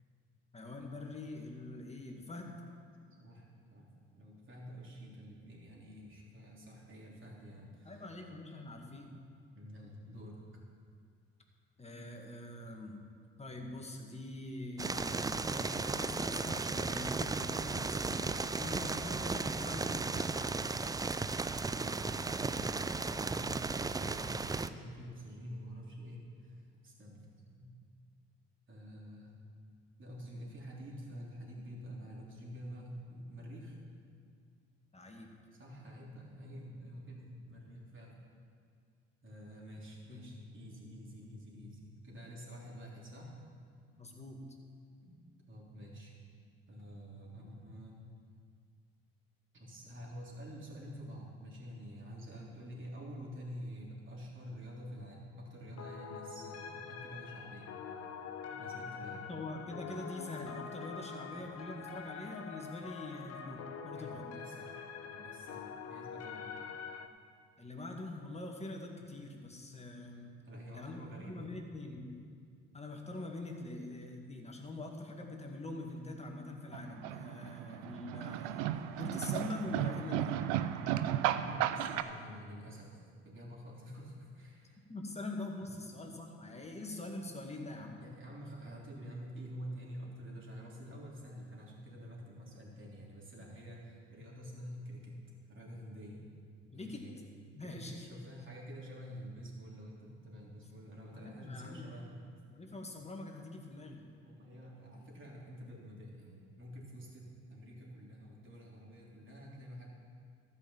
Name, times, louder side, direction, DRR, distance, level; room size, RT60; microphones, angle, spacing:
voice 1, 0.5-2.6 7.8-9.2 11.8-13.0 13.4-18.2 18.6-20.5 34.9-35.3 40.1-40.2 44.0-44.4 59.3-64.3 67.6-70.3 70.7-72.1 72.7-78.7 79.0-80.4 84.9-88.0 96.7-97.1 97.5-98.1 101.1-101.9 102.5-104.0, left 2 dB, 20° left, 2 dB, 2.0 m, -44 dB
voice 2, 3.2-8.1 9.6-10.4 21.7-27.7 28.7-29.3 30.0-33.8 35.5-38.2 39.2-43.3 45.0-45.2 45.5-46.1 46.7-48.0 49.5-57.7 58.0-59.2 63.9-66.6 70.4-71.6 81.5-82.9 83.2-84.8 85.4-85.5 86.6-86.7 88.0-95.2 95.5-96.3 96.7-97.1 97.6-102.3 104.2-109.9, equal, 40° right, -3 dB, 3.5 m, -48 dB
sound 1, 14.8-24.7, right 4 dB, 10° right, 0.4 m, -35 dB
sound 2, 55.8-67.1, left 6 dB, 50° left, 0.9 m, -45 dB
sound 3, 76.7-82.0, right 11 dB, 75° right, 0.6 m, -34 dB
13.0 x 5.7 x 7.3 m, 2.2 s
hypercardioid pair, 55°, 31 cm